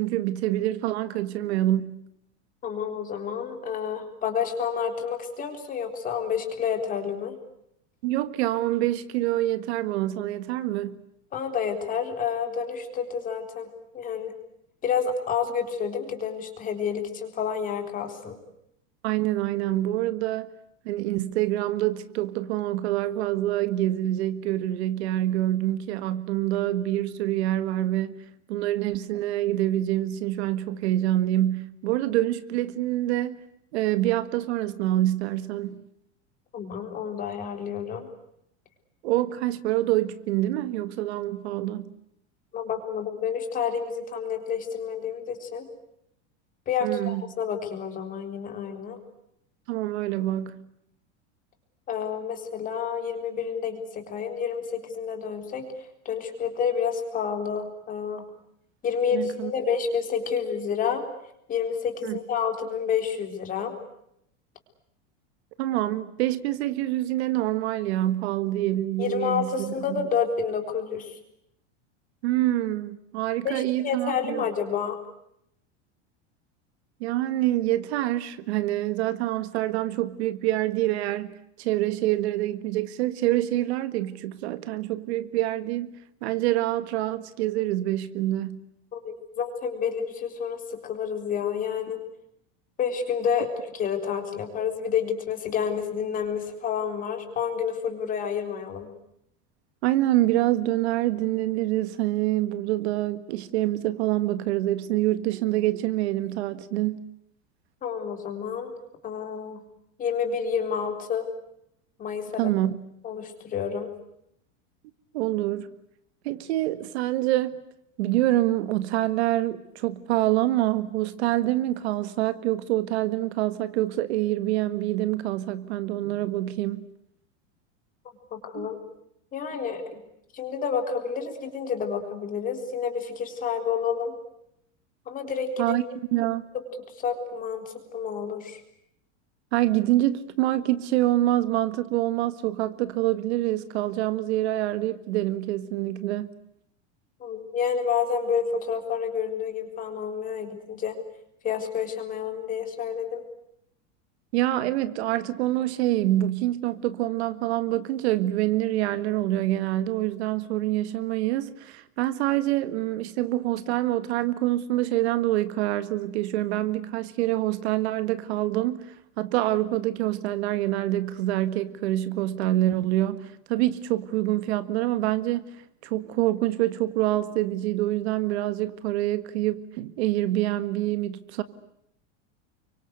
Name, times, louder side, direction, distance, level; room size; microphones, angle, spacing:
voice 1, 0.0-2.0 8.0-11.0 19.0-20.5 20.8-28.2 28.5-33.4 33.7-35.8 39.0-41.9 46.8-47.2 49.7-50.6 59.1-59.5 62.0-62.2 65.6-70.1 72.2-74.4 77.0-81.3 81.6-85.9 86.2-88.6 99.8-107.0 112.4-112.7 115.1-115.7 116.2-117.6 118.0-126.9 128.5-128.7 135.6-136.4 139.5-146.3 154.3-175.5 175.8-181.4, right 15 dB, 65° right, 1.8 m, -26 dB
voice 2, 2.6-7.4 11.3-13.7 13.9-14.3 14.8-18.4 36.5-38.1 42.5-45.7 46.7-49.0 51.9-58.3 58.8-61.0 61.5-63.7 69.0-71.2 73.4-75.0 88.9-92.0 92.8-98.9 107.8-108.7 109.0-109.6 110.0-111.3 112.0-112.5 113.0-113.9 128.3-128.8 129.3-130.0 130.3-134.1 135.1-135.8 136.5-136.6 137.0-138.6 147.2-151.0 151.4-153.2, left 7 dB, 20° left, 4.0 m, -29 dB
30.0 x 24.5 x 8.1 m
supercardioid pair, 170°, 36 cm